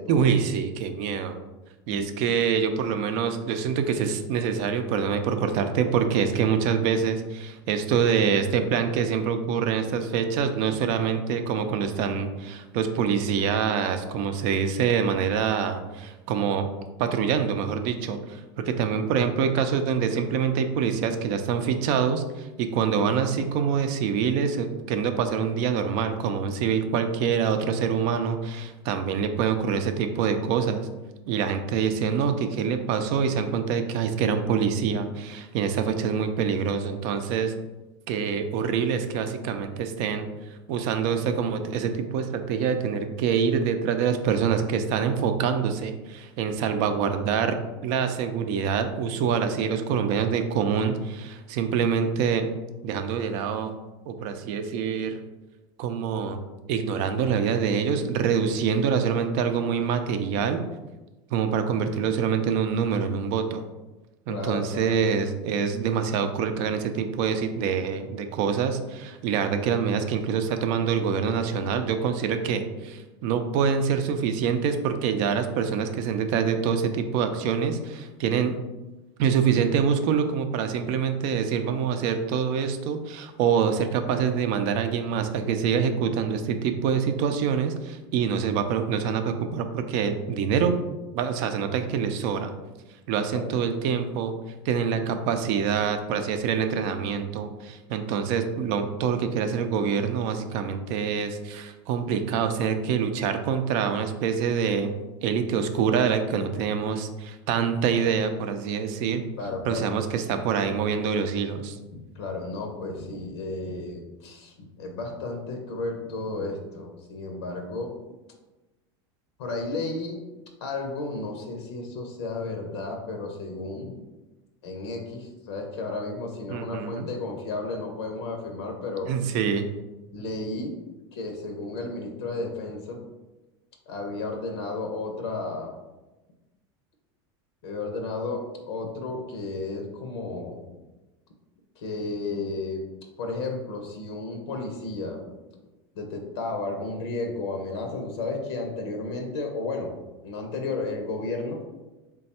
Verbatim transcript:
Uy, sí, qué miedo. Y es que yo por lo menos, yo siento que sí es necesario, perdóname por cortarte, porque es que muchas veces esto de este plan que siempre ocurre en estas fechas no es solamente como cuando están los policías, como se dice, de manera como patrullando, mejor dicho, porque también, por ejemplo, hay casos donde simplemente hay policías que ya están fichados y cuando van así como de civiles, eh, queriendo pasar un día normal, como un civil cualquiera, otro ser humano, también le pueden ocurrir ese tipo de cosas. Y la gente dice, no, que qué le pasó y se dan cuenta de que, ay, es que era un policía. Y en esta fecha es muy peligroso. Entonces, qué horrible es que básicamente estén usando ese, como ese tipo de estrategia de tener que ir detrás de las personas que están enfocándose en salvaguardar la seguridad usual, así de los colombianos de común, simplemente dejando de lado, o por así decir, como ignorando la vida de ellos, reduciéndola solamente a algo muy material, como para convertirlo solamente en un número, en un voto. Claro. Entonces es demasiado cruel que hagan ese tipo de, si- de, de cosas y la verdad que las medidas que incluso está tomando el gobierno nacional, yo considero que no pueden ser suficientes porque ya las personas que estén detrás de todo ese tipo de acciones tienen el suficiente músculo como para simplemente decir vamos a hacer todo esto o ser capaces de mandar a alguien más a que siga ejecutando este tipo de situaciones y no se va a pre- no se van a preocupar porque dinero, va- o sea, se nota que les sobra. Lo hacen todo el tiempo, tienen la capacidad, por así decir, el entrenamiento. Entonces, lo- todo lo que quiere hacer el gobierno básicamente es complicado, o sea, hay que luchar contra una especie de élite oscura de la que no tenemos tanta idea, por así decir, Claro, pero sabemos claro. que está por ahí moviendo los hilos. Claro, no, pues sí, eh, es bastante cruel todo esto. Sin embargo, por ahí leí algo, no sé si eso sea verdad, pero según en X, sabes que ahora mismo si no es una fuente Ujú. confiable no podemos afirmar, pero Sí. leí que según el ministro de Defensa había ordenado otra, había ordenado otro que es como que, por ejemplo, si un policía detectaba algún riesgo o amenaza, tú sabes que anteriormente, o bueno, no anterior, el gobierno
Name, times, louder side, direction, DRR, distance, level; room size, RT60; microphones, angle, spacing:
voice 1, 0.1-1.4 1.9-16.7 17.0-30.9 31.3-37.5 38.1-40.3 40.7-47.6 47.8-52.5 52.8-53.7 54.1-55.2 55.8-56.4 56.7-60.6 61.3-63.6 64.3-78.5 79.2-90.8 91.1-92.5 93.1-94.3 94.6-104.9 105.2-109.2 109.6-111.8 126.5-127.1 129.1-129.6, right 7 dB, 60° right, 7 dB, 0.5 m, -25 dB
voice 2, 1.9-2.3 64.3-65.0 93.3-93.5 109.4-109.9 111.9-117.9 119.4-120.2 120.6-124.0 124.6-129.1 130.1-130.8 131.1-133.0 133.9-135.8 137.6-140.6 141.8-142.9 143.2-145.4 145.9-149.9 150.2-151.6, left 3 dB, 80° left, 3 dB, 0.7 m, -33 dB
3.3 x 2.3 x 4.1 m, 1.1 s
supercardioid pair, 110°, 14 cm